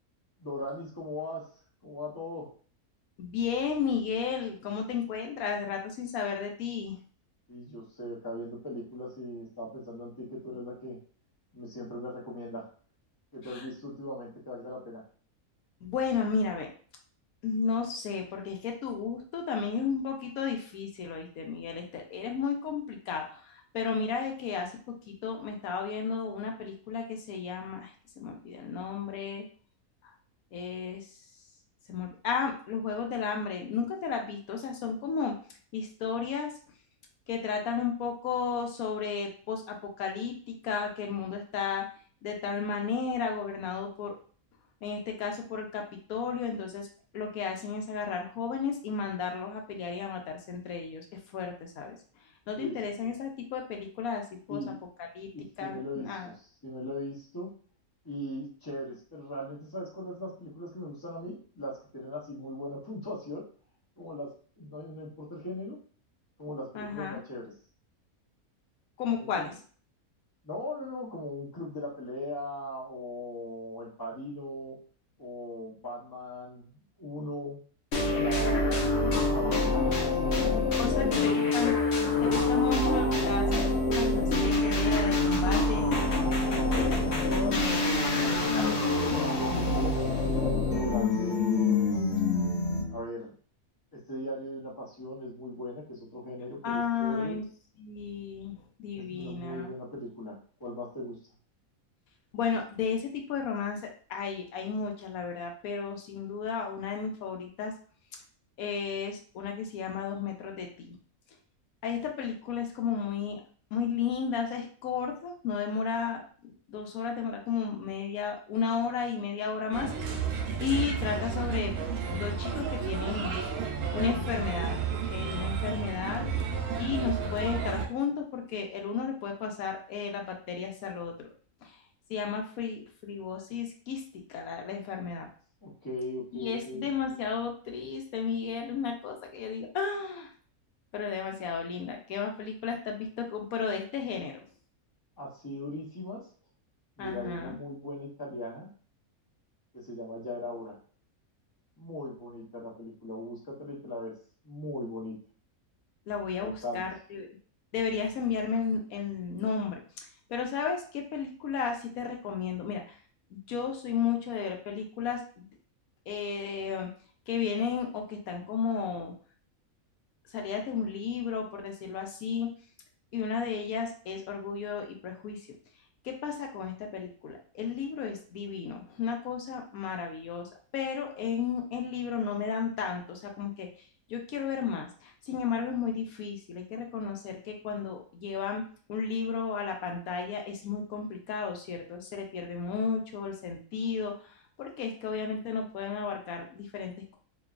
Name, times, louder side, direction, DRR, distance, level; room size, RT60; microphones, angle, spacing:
voice 1, 0.4-1.5 1.8-2.5 7.5-11.0 11.5-12.7 13.3-15.0 52.5-52.9 54.5-54.8 55.3-56.3 56.6-57.5 58.0-63.4 64.0-64.3 64.6-65.8 66.4-67.5 69.2-69.5 70.4-74.8 75.2-77.6 78.1-78.8 79.3-80.2 80.8-81.1 85.7-86.0 86.5-89.8 90.7-92.0 92.9-93.3 93.9-97.4 98.9-101.2 135.6-136.9 145.2-146.2 147.0-148.7 149.7-150.8 151.8-154.1 154.4-155.2 156.4-156.8, left 1 dB, 25° left, -5 dB, 0.5 m, -39 dB
voice 2, 3.2-7.0 13.4-13.7 15.8-16.7 17.4-24.8 25.1-29.4 30.0-30.1 30.5-31.2 31.9-35.3 35.7-36.5 37.3-41.9 42.2-44.1 44.8-46.9 47.1-52.0 52.5-54.7 55.1-55.3 55.6-56.3 66.7-67.2 69.0-69.5 80.8-81.8 82.2-85.9 96.6-97.4 97.8-99.7 102.3-107.7 108.6-110.9 111.8-113.4 113.7-120.2 120.6-121.7 122.1-123.4 123.9-124.8 125.1-126.2 126.8-131.3 131.6-131.8 132.1-135.3 136.3-140.3 140.9-144.4 147.0-147.6 156.1-157.3 157.7-159.8 160.3-163.0 163.3-165.5 166.1-166.9 167.3-169.1 170.3-172.5 173.1-175.5 176.0-183.7 184.1-188.6 188.9-197.2, left 6 dB, 80° left, 3 dB, 1.1 m, -33 dB
sound 1, 77.9-93.0, left 2 dB, 55° left, 0.9 m, -26 dB
Bird, 119.7-127.9, right 5 dB, 70° right, 0.9 m, -32 dB
3.0 x 2.2 x 2.4 m, 0.44 s
omnidirectional pair, 1.5 m